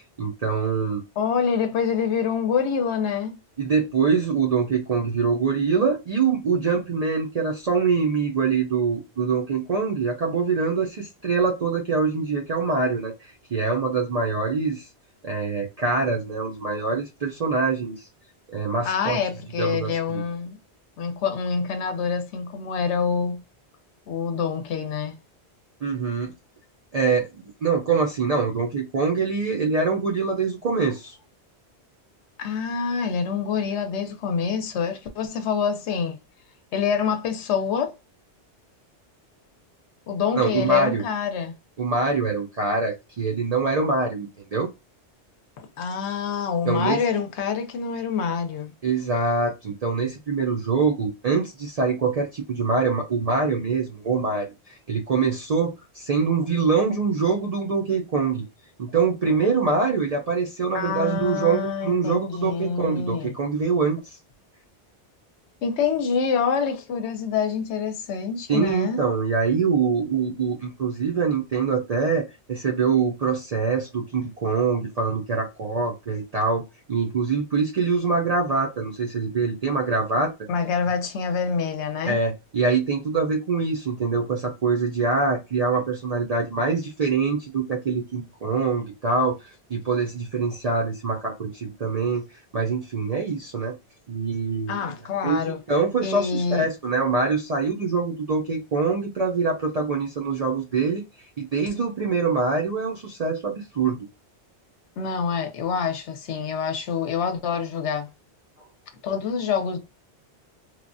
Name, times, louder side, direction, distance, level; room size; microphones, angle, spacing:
voice 1, 0.2-1.0 3.6-14.9 15.2-18.1 18.5-19.2 19.6-20.2 25.8-26.3 26.9-27.3 27.6-31.2 40.3-41.0 41.8-44.7 46.7-47.0 48.8-54.5 54.9-58.4 58.8-64.0 68.5-76.6 76.9-80.3 82.0-89.4 89.7-92.2 92.5-93.8 94.1-94.8 95.2-101.0 101.4-104.0, right 4 dB, 55° right, 0.4 m, -24 dB
voice 2, 1.2-3.4 18.8-20.6 21.0-23.4 24.1-25.1 32.4-36.2 36.7-37.9 40.1-41.5 45.6-48.7 60.7-63.3 65.6-69.0 80.5-82.2 94.7-95.6 96.0-96.7 105.0-108.1 109.0-109.8, left 6 dB, 80° left, 0.9 m, -26 dB
3.1 x 2.2 x 2.5 m
omnidirectional pair, 1.1 m